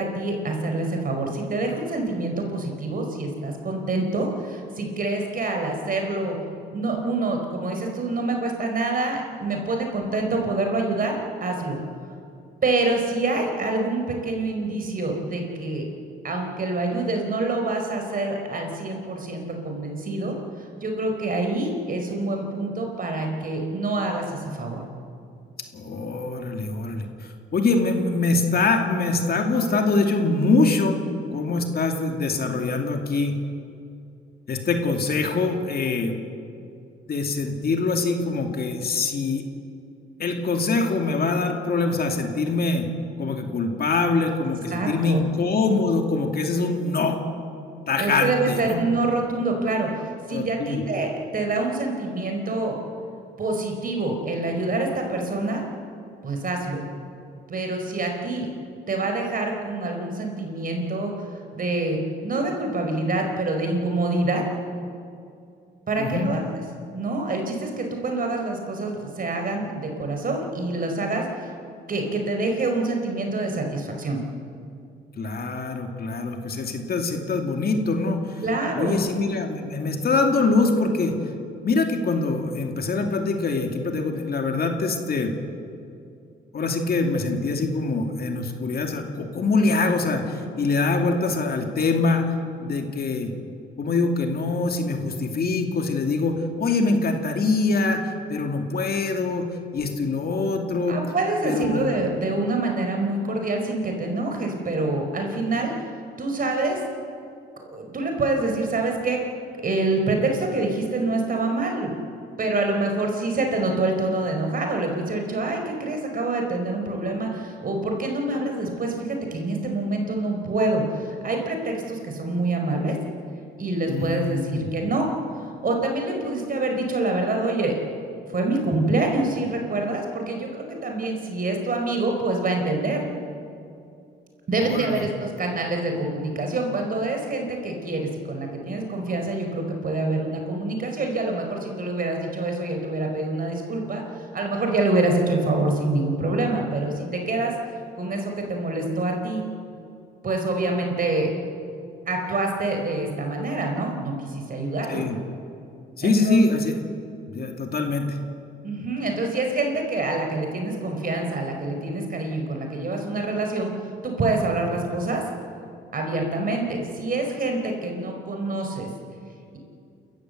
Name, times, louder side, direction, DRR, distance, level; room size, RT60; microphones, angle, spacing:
voice 1, 0.0-6.4 6.7-11.8 12.6-15.8 16.2-20.4 20.8-24.8 44.7-45.3 48.0-52.8 53.4-55.6 56.2-56.9 57.5-58.5 58.9-61.3 61.5-64.4 65.9-66.4 66.9-71.5 71.9-74.2 78.4-79.0 100.9-105.9 106.2-106.8 107.7-109.2 109.6-111.9 112.4-123.0 123.6-125.1 125.6-127.8 128.3-133.1 134.5-144.0 144.3-147.5 148.0-149.4 150.2-151.3 152.1-155.0 156.0-156.4 158.6-163.7 164.0-165.2 165.9-168.9, right 2 dB, 45° right, 3 dB, 4.7 m, -26 dB
voice 2, 25.7-31.0 31.3-33.4 34.5-36.2 37.1-39.4 40.2-42.9 43.2-47.2 47.9-48.8 50.3-50.8 66.0-66.3 75.2-78.4 78.8-81.2 81.6-85.3 86.5-92.3 92.6-93.3 93.8-99.5 99.7-101.0 101.4-101.9 123.9-124.7 134.6-135.0 154.9-155.2 156.0-156.8 157.3-158.2, left 3 dB, 50° left, 4 dB, 2.7 m, -24 dB
28.5 x 14.5 x 7.9 m, 2.5 s
cardioid pair, 90°, 20 cm